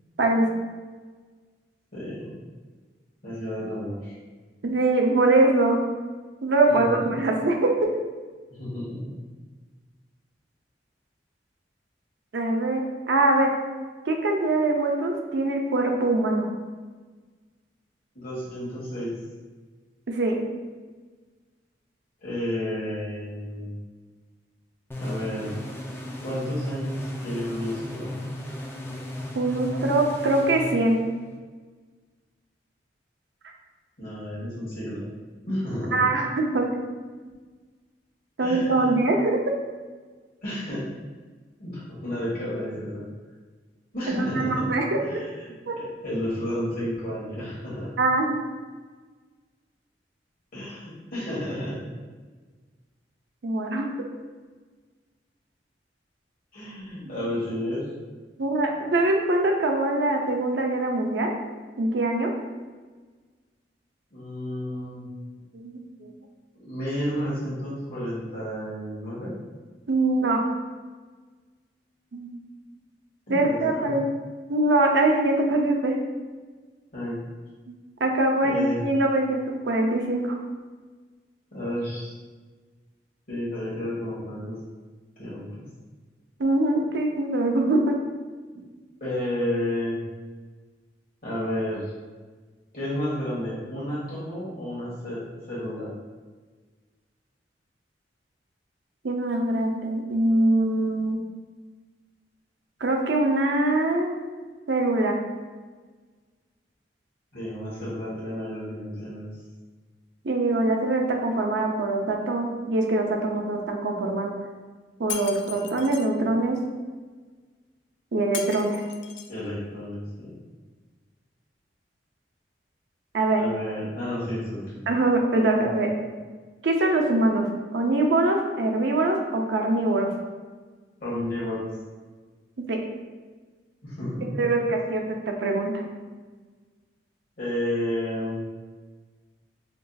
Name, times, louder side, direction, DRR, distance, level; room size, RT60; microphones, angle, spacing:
voice 1, 1.9-2.3 3.2-4.2 6.7-6.9 8.6-9.2 18.1-19.1 22.2-23.7 25.0-25.5 26.2-28.1 34.0-35.1 35.5-36.1 38.4-38.9 40.4-40.9 41.6-43.1 43.9-44.7 45.0-45.3 45.7-47.9 50.5-51.8 56.5-57.9 64.1-65.1 66.5-69.4 73.3-74.0 76.9-77.2 78.4-78.8 81.5-82.1 83.3-84.6 85.2-85.5 89.0-90.0 91.2-91.9 92.7-95.2 95.5-95.9 107.3-109.3 119.3-120.3 123.4-124.8 131.0-131.7 133.8-134.4 137.4-138.4, left 1 dB, 55° left, -8 dB, 1.3 m, -31 dB
voice 2, 4.6-5.8 6.4-7.9 12.3-12.8 13.1-13.5 14.1-16.5 20.1-20.4 29.3-31.0 35.9-36.8 38.4-39.5 44.2-45.2 45.7-45.8 48.0-48.4 53.4-53.9 57.2-57.3 58.4-61.3 61.8-62.3 65.5-66.1 69.9-70.4 72.1-72.3 73.3-74.0 74.5-76.0 77.7-77.8 78.0-80.4 86.4-88.0 99.0-101.2 102.8-104.1 104.7-105.2 110.2-114.3 115.0-116.6 118.1-118.8 123.1-123.4 124.9-125.9 126.6-127.4 127.7-130.1 132.6-132.8 134.4-135.7, right 2 dB, 75° right, 2 dB, 0.5 m, -23 dB
sound 1, 24.9-31.4, left 1 dB, 15° left, 0.4 m, -35 dB
Shatter, 115.1-116.1 118.3-119.4, left 9 dB, 90° left, 0.3 m, -37 dB
5.2 x 2.6 x 2.3 m, 1.4 s
head